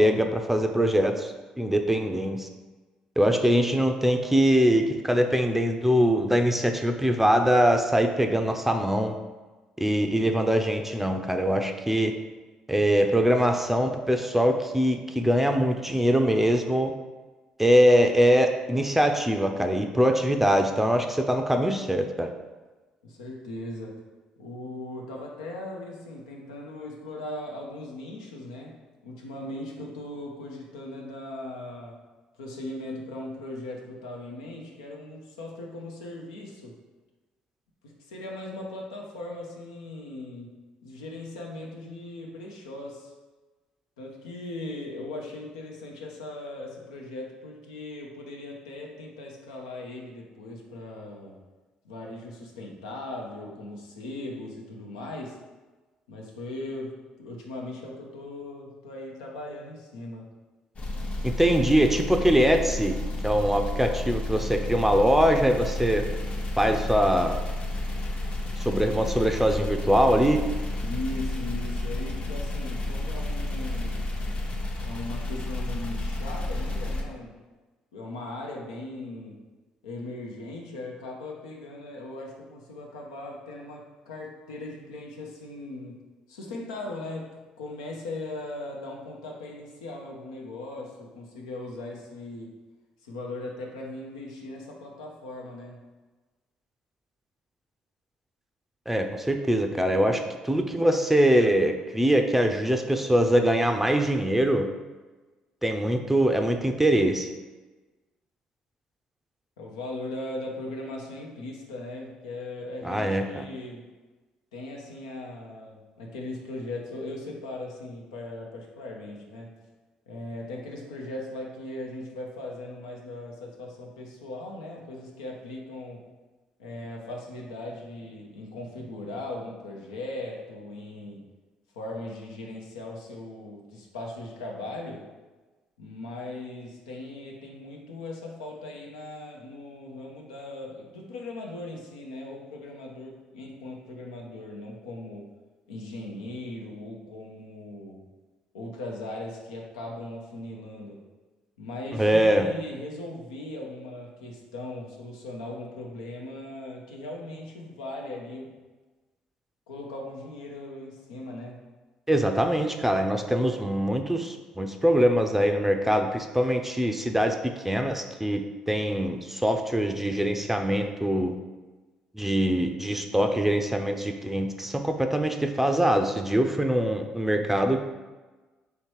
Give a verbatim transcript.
pega para fazer projetos independentes. Eu acho que a gente não tem que, que ficar dependendo do, da iniciativa privada sair pegando nossa mão e, e levando a gente, não, cara. Eu acho que é, programação para o pessoal que, que ganha muito dinheiro mesmo é, é iniciativa, cara, e proatividade. Então eu acho que você está no caminho certo, cara. Com certeza. O, eu tava até assim, tentando explorar alguns nichos, né? Ultimamente que eu tô cogitando é dar prosseguimento para um projeto que eu tava em mente, que era um software como serviço, que seria mais uma plataforma assim de gerenciamento de brechós. Tanto que eu achei interessante essa, esse projeto porque eu poderia até tentar escalar ele depois para varejo sustentável, como sebos e tudo mais, mas foi ultimamente é o que eu tô, tô aí trabalhando em cima. Entendi, é tipo aquele Etsy, que é um aplicativo que você cria uma loja e você faz sua sobre, monta sobrechózinho virtual ali. Isso, isso aí, então assim, como é uma questão nichada ainda, né? É uma área bem emergente, acaba pegando, eu acho que eu consigo acabar tendo uma carteira de cliente assim sustentável, né? Comece a dar um pontapé inicial em algum negócio, consiga usar esse, esse valor até para reinvestir nessa plataforma, né? É, com certeza, cara. Eu acho que tudo que você cria que ajude as pessoas a ganhar mais dinheiro tem muito, é muito interesse. É o valor da, da programação implícita, né? Que é, a Ah, é, cara. gente tem assim a, aqueles projetos, eu, eu separo assim par- particularmente, né? É, tem aqueles projetos lá que a gente vai fazendo mais da satisfação pessoal, né? Coisas que aplicam é, a facilidade em configurar algum projeto, em formas de gerenciar o seu espaço de trabalho, mas tem, tem muito essa falta aí na, no ramo da, do programador em si, né? O programador enquanto programador, não como engenheiro ou como outras áreas que acabam afunilando, mas É, de resolver alguma questão, solucionar algum problema que realmente vale ali colocar algum dinheiro em cima, né? exatamente, cara. Nós temos muitos, muitos problemas aí no mercado, principalmente cidades pequenas que têm softwares de gerenciamento de, de estoque e gerenciamento de clientes que são completamente defasados. Esse dia eu fui num, no mercado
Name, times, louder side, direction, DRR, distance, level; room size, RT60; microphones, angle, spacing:
voice 1, 0.0-2.5 3.2-9.1 9.8-12.1 12.7-16.9 17.6-22.3 61.2-63.0 63.2-66.1 66.6-67.4 68.6-70.5 98.9-104.7 105.6-107.3 112.8-113.4 151.9-152.5 162.1-167.4 167.6-171.3 172.1-177.8, equal, 5° right, 5 dB, 0.5 m, -23 dB
voice 2, 23.0-24.0 24.4-32.0 32.4-36.8 37.8-43.1 44.0-51.4 51.8-55.4 56.1-60.3 70.8-74.1 74.8-77.4 77.9-79.4 79.8-86.0 86.3-92.6 93.0-95.8 109.6-113.9 114.5-119.6 120.1-126.1 126.6-131.2 131.7-135.1 135.8-145.3 145.7-148.1 148.5-151.0 151.6-158.5 159.7-161.7, left 2 dB, 85° left, 0 dB, 0.6 m, -39 dB
sound 1, 60.8-77.0, left 2 dB, 35° left, 0.7 m, -31 dB
3.2 x 2.9 x 4.6 m, 1.2 s
hypercardioid pair, 55°, 3 cm